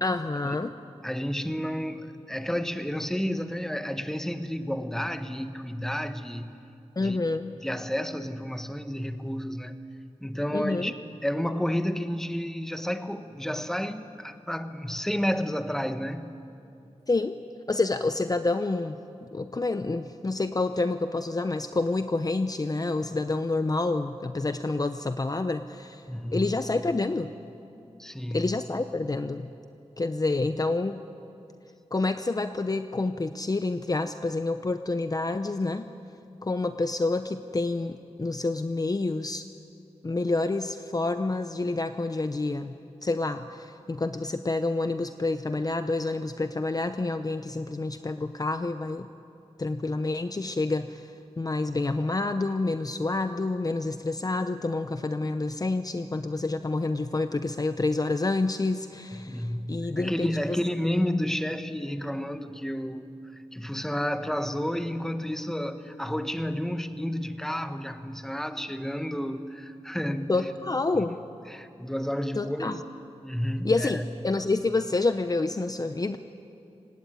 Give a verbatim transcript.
Aham. A gente não. É aquela, eu não sei exatamente a diferença entre igualdade e equidade de, uhum. de acesso às informações e recursos, né? Então, uhum. a gente, é uma corrida que a gente já sai, já sai para cem metros atrás, né? Sim. Ou seja, o cidadão. Como é, não sei qual o termo que eu posso usar, mas comum e corrente, né? O cidadão normal, apesar de que eu não gosto dessa palavra, uhum. ele já sai perdendo. Sim. Ele já sai perdendo. Quer dizer, então, como é que você vai poder competir, entre aspas, em oportunidades, né? Com uma pessoa que tem nos seus meios melhores formas de lidar com o dia a dia? Sei lá. Enquanto você pega um ônibus para ir trabalhar, dois ônibus para ir trabalhar, tem alguém que simplesmente pega o carro e vai tranquilamente, chega mais bem arrumado, menos suado, menos estressado, tomou um café da manhã decente, enquanto você já está morrendo de fome porque saiu três horas antes. E de aquele, repente, aquele você... meme do chefe reclamando que o, que o funcionário atrasou e enquanto isso a, a rotina de um indo de carro, de ar-condicionado, chegando... Total! Duas horas depois. Total. Uhum. E assim, eu não sei se você já viveu isso na sua vida,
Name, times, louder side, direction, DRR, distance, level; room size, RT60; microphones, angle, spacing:
voice 1, 0.0-0.7 7.0-7.6 10.5-10.9 17.1-17.4 17.7-19.0 19.2-27.3 28.3-29.5 30.0-31.0 31.9-35.9 36.4-39.5 40.0-42.7 43.0-49.1 49.6-60.6 70.3-71.2 72.3-72.8 73.6-76.2, left 3 dB, 35° left, 9 dB, 0.8 m, -28 dB
voice 2, 1.0-6.5 7.0-7.2 7.6-9.8 10.2-10.9 11.2-16.4 26.1-26.5 28.0-28.6 59.1-63.1 63.5-70.3 71.5-72.8 73.2-74.1, equal, 5° left, 8 dB, 1.4 m, -31 dB
26.0 x 18.0 x 9.3 m, 2.7 s
wide cardioid pair, 65°, 11 cm